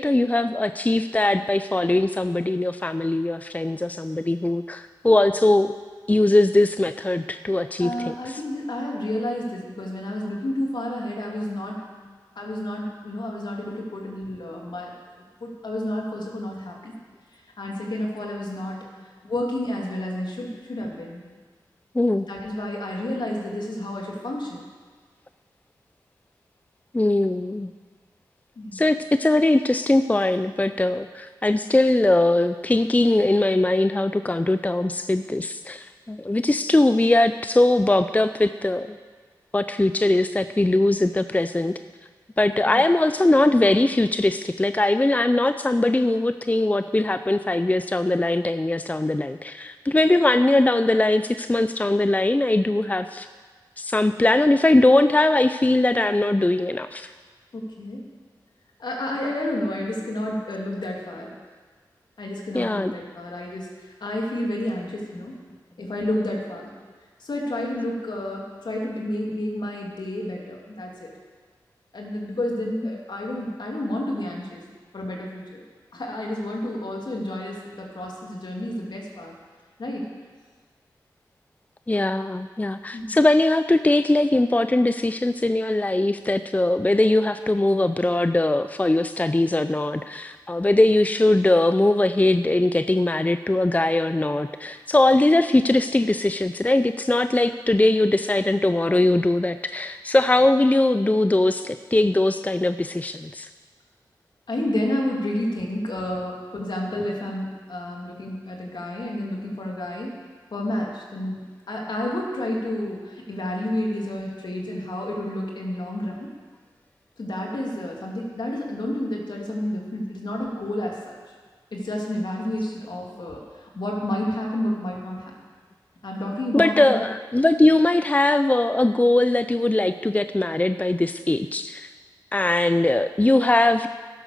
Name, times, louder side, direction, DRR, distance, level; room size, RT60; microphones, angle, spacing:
voice 1, 0.0-5.7 6.1-8.4 21.9-22.3 26.9-27.7 28.7-39.0 39.5-41.7 42.4-53.3 53.8-57.1 62.5-62.9 72.6-73.0 81.9-103.5 126.5-131.9 132.3-133.9, left 2 dB, 20° left, 11 dB, 0.5 m, -21 dB
voice 2, 7.8-11.8 12.4-14.9 15.4-16.9 17.3-18.8 19.2-21.2 22.3-24.6 28.6-28.8 42.6-42.8 57.5-58.1 58.8-61.4 62.2-65.4 65.8-66.7 67.2-71.1 71.9-74.7 74.9-75.6 75.9-79.3 79.8-80.1 82.9-83.1 104.5-110.1 110.5-111.4 111.7-116.3 117.2-121.1 121.7-125.3 126.0-127.0, left 1 dB, 70° left, -1 dB, 2.8 m, -30 dB
12.5 x 10.0 x 6.7 m, 1.5 s
cardioid pair, 40°, 8 cm